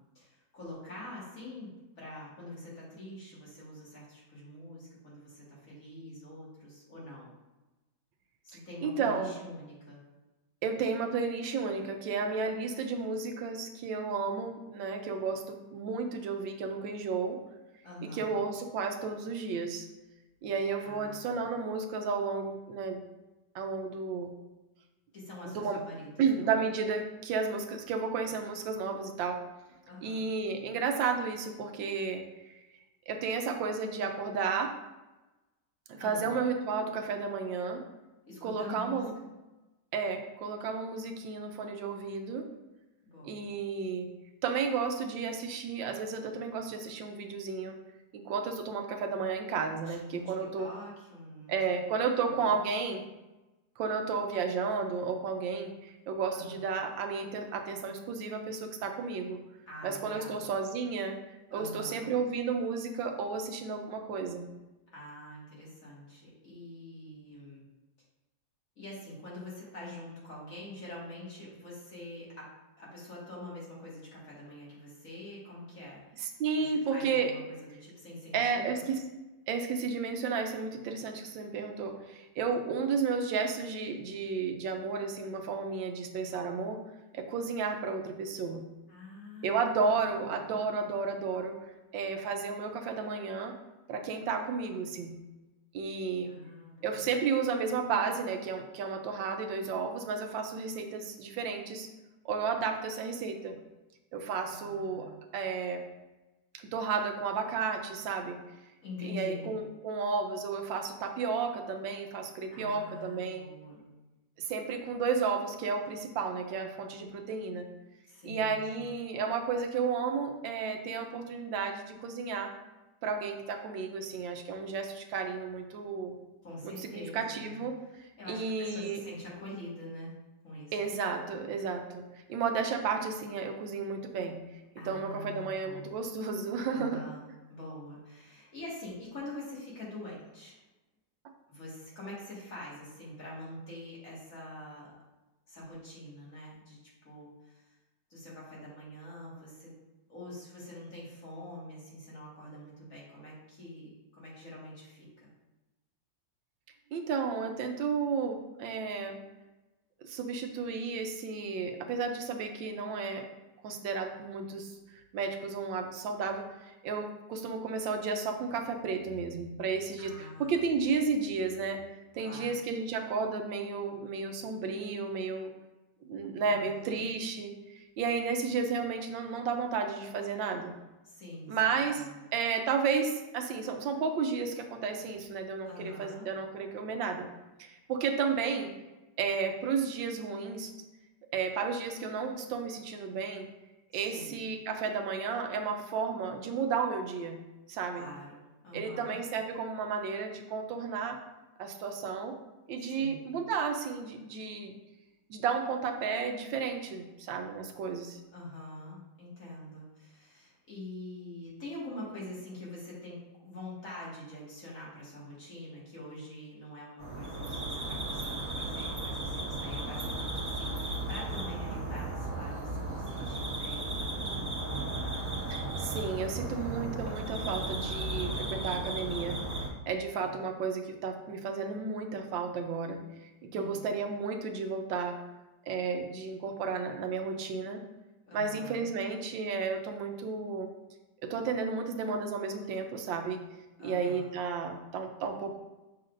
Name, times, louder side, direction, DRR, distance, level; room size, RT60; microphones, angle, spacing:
voice 1, 0.0-7.3 8.4-10.0 17.8-18.5 20.8-21.5 25.1-26.5 29.8-30.3 36.0-36.4 38.3-39.0 43.0-43.5 49.8-51.6 52.4-52.6 56.3-56.7 59.7-60.5 61.5-62.1 64.9-67.7 68.8-72.5 72.8-76.4 76.9-78.9 88.9-90.6 96.2-97.0 104.5-105.2 108.8-109.5 112.5-113.9 118.1-118.9 126.4-127.7 128.2-130.1 130.4-130.8 134.7-135.9 136.7-140.6 141.5-145.0 145.5-147.8 148.1-149.7 150.1-155.3 170.0-170.6 172.2-172.7 176.4-177.0 181.0-182.2 185.7-186.3 193.9-194.4 197.9-199.2 202.8-203.3 208.3-224.5 230.2-230.5 233.5-233.9 238.3-238.9 243.8-244.3, left 1 dB, 45° left, -6 dB, 2.2 m, -45 dB
voice 2, 8.5-9.3 10.6-17.4 18.0-19.9 20.4-23.0 23.5-24.3 25.5-25.8 26.2-29.4 30.0-32.6 33.1-34.7 35.9-37.8 38.4-39.1 39.9-42.4 43.3-44.1 44.4-47.8 48.1-50.7 51.5-53.0 53.8-59.4 59.8-61.2 61.5-64.5 76.2-77.3 78.3-79.0 79.5-86.8 87.1-88.6 89.4-91.6 91.9-93.5 93.9-95.1 95.7-96.3 96.8-101.9 102.2-103.6 104.1-105.8 106.5-108.4 109.0-113.4 114.5-117.7 118.2-122.5 123.0-126.1 126.6-129.0 130.7-134.4 134.8-137.0 156.9-159.2 160.0-163.3 163.6-164.7 165.1-171.8 172.1-175.5 176.0-180.7 181.5-182.0 182.3-187.3 187.6-188.7 189.2-190.7 191.3-193.5 193.9-197.4 197.7-198.0 198.7-201.2 201.6-202.4 202.7-204.7 205.3-208.2 225.5-229.4 229.9-235.2 235.7-237.8 238.3-240.7 241.2-243.4 243.8-245.6, right 5 dB, 85° right, 6 dB, 1.4 m, -33 dB
sound 1, 217.0-229.7, right 2 dB, 50° right, 1.8 m, -35 dB
6.3 x 5.9 x 2.5 m, 1.1 s
omnidirectional pair, 2.0 m